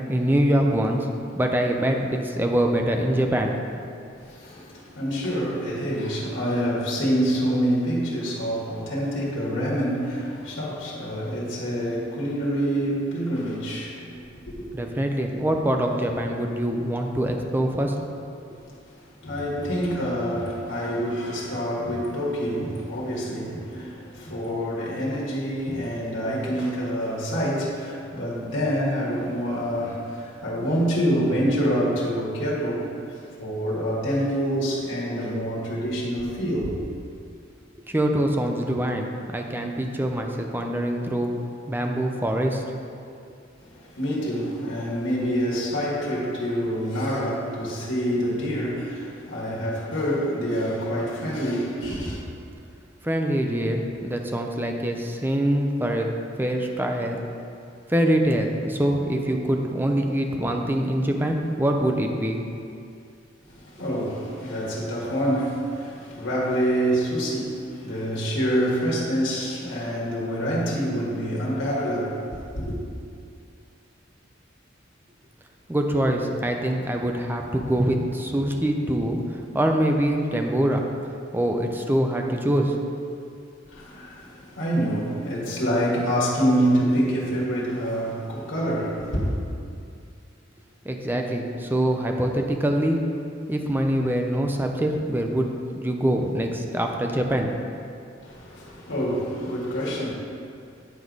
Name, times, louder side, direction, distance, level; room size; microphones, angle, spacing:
voice 1, 0.1-1.1 1.4-3.6 14.7-18.0 37.9-41.3 41.7-42.6 53.0-56.1 56.4-57.2 57.9-62.4 75.7-80.8 81.3-82.7 90.8-93.0 93.5-95.5 95.8-97.5, right 1 dB, 10° right, 0.6 m, -24 dB
voice 2, 4.2-14.7 18.6-36.7 43.6-52.2 63.4-72.8 83.7-89.3 98.2-100.1, equal, 75° left, 1.6 m, -26 dB
9.2 x 4.8 x 4.0 m
head